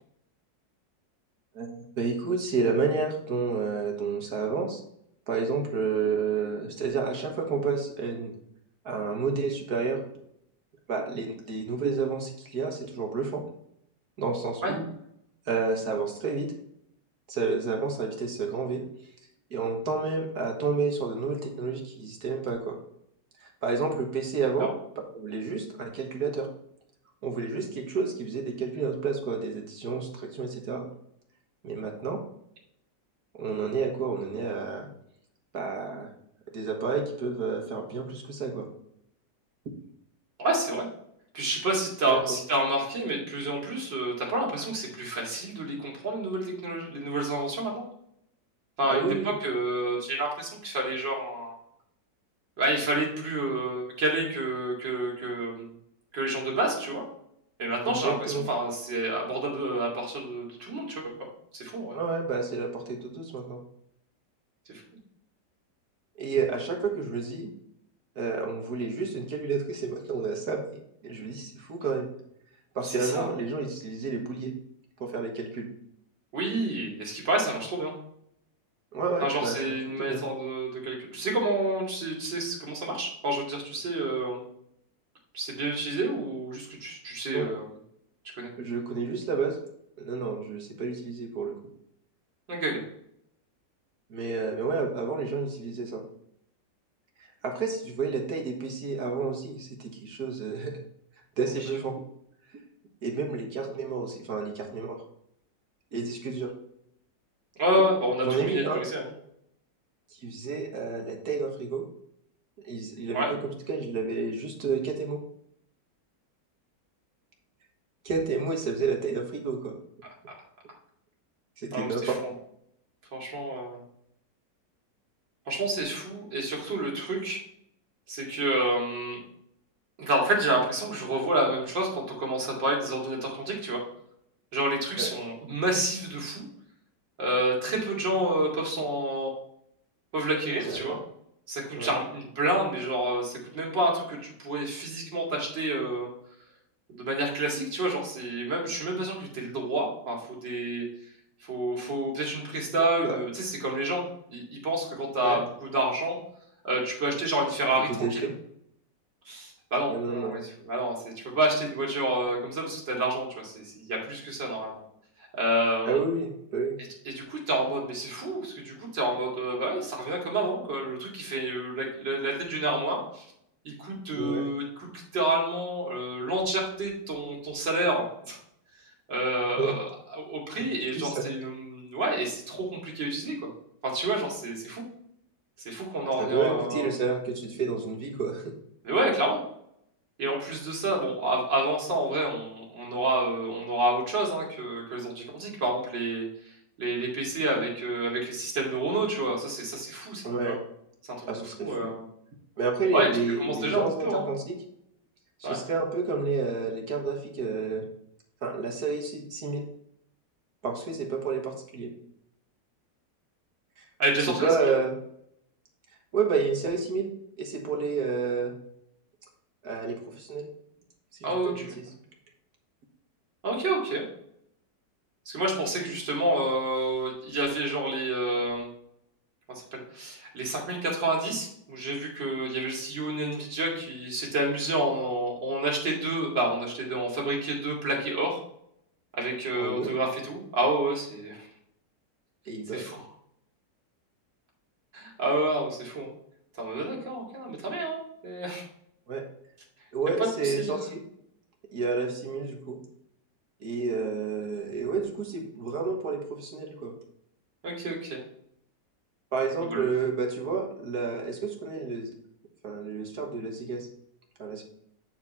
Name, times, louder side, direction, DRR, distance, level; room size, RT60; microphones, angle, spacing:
voice 1, 1.6-4.8 5.3-8.3 8.9-10.0 10.9-13.4 14.2-14.9 15.5-16.5 17.3-18.8 19.5-22.8 23.4-24.7 25.1-26.5 27.2-30.9 31.6-32.2 33.4-34.9 35.5-36.1 36.5-38.7 42.0-42.2 48.9-49.3 57.8-58.5 61.9-63.6 66.2-67.5 68.2-72.1 72.8-74.5 75.0-75.7 78.9-80.2 87.3-87.5 88.6-89.6 90.0-91.6 94.1-96.0 97.4-100.7 101.4-102.0 103.0-105.0 105.9-106.5 108.2-108.8 110.2-111.8 112.6-115.2 118.1-119.8 121.6-122.1 135.0-135.1 140.7-141.0 141.7-142.0 153.0-153.2 155.2-155.4 157.9-158.3 159.9-160.4 165.9-166.8 174.2-174.5 179.6-179.7 180.9-181.3 186.2-188.5 200.2-200.6 201.3-201.9 202.6-204.6 205.4-207.8 208.4-209.6 210.6-211.9 214.3-215.0 216.1-217.1 217.4-218.5 219.6-220.5 221.2-221.9 239.6-239.9 242.5-242.8 249.1-249.2 249.9-251.0 251.7-252.8 253.6-256.9 259.3-262.1 262.6-263.9 264.4-264.6, right 4 dB, 60° right, 2 dB, 1.9 m, -30 dB
voice 2, 40.4-40.9 41.3-47.8 48.8-51.6 52.6-55.7 56.1-57.1 57.6-61.1 61.5-62.0 72.8-73.3 76.3-77.9 79.2-84.4 85.3-87.7 88.4-88.5 92.5-92.8 107.6-109.0 113.1-113.3 121.7-122.3 123.1-123.8 125.5-127.4 128.1-129.2 130.0-133.8 134.5-136.5 137.2-139.3 140.1-141.0 141.5-146.1 146.9-150.8 151.4-155.4 155.7-156.2 156.6-157.9 159.3-160.4 160.7-164.8 165.4-166.0 167.1-173.2 173.6-178.4 179.1-183.5 183.8-184.8 185.6-186.9 188.8-189.4 190.2-196.3 196.8-200.5 201.2-202.0 202.9-203.1 203.4-204.3 205.4-205.6 214.0-214.5 221.2-221.7 223.4-224.0 225.3-228.7 229.7-238.4 239.2-241.5 242.7-243.1 244.9-246.1 246.6-248.6 250.2-250.7 257.6-258.2 259.7-259.8, right 1 dB, 80° right, -1 dB, 2.9 m, -29 dB
9.5 x 4.6 x 4.2 m, 0.69 s
omnidirectional pair, 1.9 m